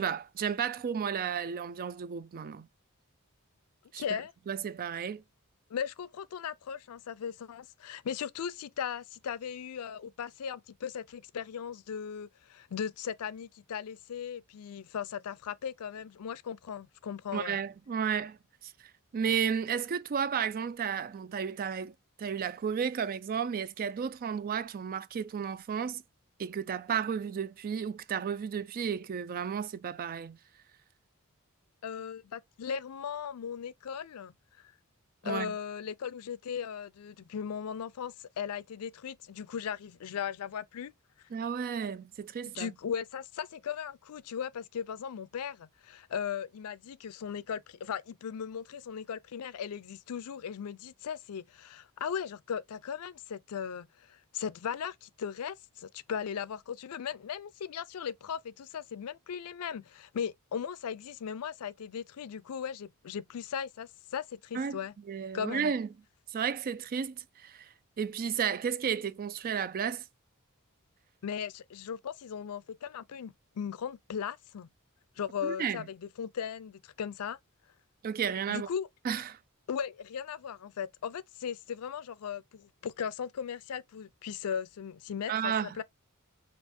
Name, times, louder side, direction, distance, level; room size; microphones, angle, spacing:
voice 1, 0.0-2.7 3.9-4.0 4.5-5.2 17.3-18.4 18.6-18.7 19.1-26.0 26.4-30.4 35.2-35.5 41.3-42.7 64.5-64.8 65.1-65.9 66.3-67.7 68.0-70.0 75.4-75.9 78.0-78.7 79.0-79.4 85.3-85.8, right 7 dB, 40° right, 0.3 m, -33 dB
voice 2, 4.0-4.3 5.7-17.6 31.8-34.3 35.2-40.9 42.5-64.9 65.3-65.7 71.2-74.7 75.2-77.4 78.5-78.9 79.7-85.8, left 7 dB, 85° left, 0.4 m, -37 dB
4.6 x 2.5 x 2.6 m
head